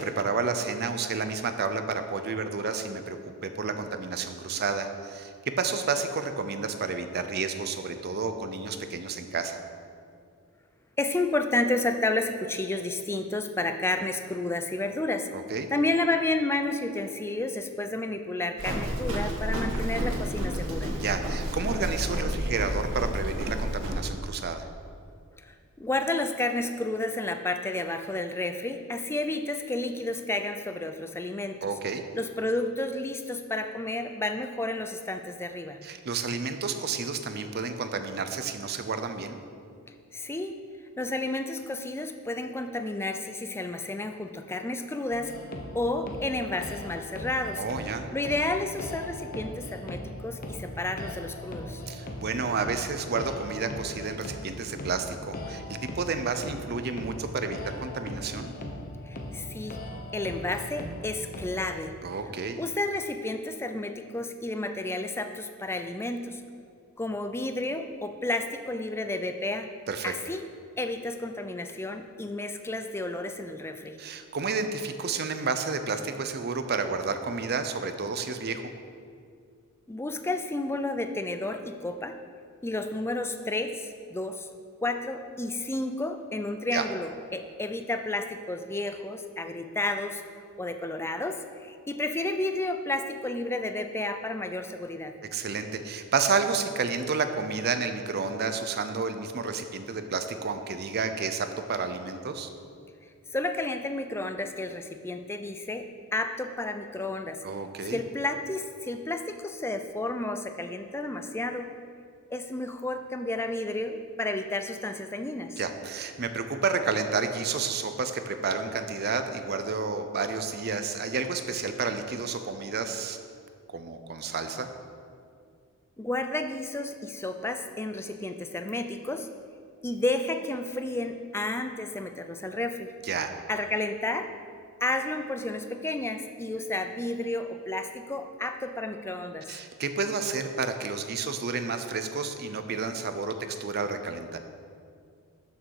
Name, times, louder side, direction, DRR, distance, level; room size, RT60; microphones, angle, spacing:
voice 1, 0.0-9.6 15.3-15.7 21.0-24.6 31.6-32.0 35.8-39.4 47.6-48.1 51.9-55.6 56.0-58.5 62.0-62.6 69.9-70.1 74.0-78.6 86.7-86.8 95.3-102.5 107.4-108.0 115.6-123.2 123.7-124.7 133.0-133.3 139.5-144.4, right 4 dB, 50° right, 9 dB, 0.7 m, -30 dB
voice 2, 11.0-15.3 15.7-21.0 25.4-31.7 32.1-35.8 40.1-40.5 41.0-45.4 45.7-47.6 48.1-51.8 59.1-59.8 60.1-62.0 62.6-66.4 67.0-69.7 70.0-70.4 70.8-74.0 79.9-82.2 82.6-84.5 84.8-90.2 90.6-95.1 103.3-107.4 107.8-111.7 112.3-115.6 126.0-129.3 129.8-132.9 133.5-134.3 134.8-139.5, left 2 dB, 10° left, 7 dB, 0.5 m, -31 dB
Livestock farm animals working animals, 18.6-23.9, equal, 70° right, 1.8 m, -30 dB
sound 1, 45.1-61.9, left 1 dB, 40° left, 1.1 m, -39 dB
12.5 x 6.5 x 4.8 m, 2.3 s
head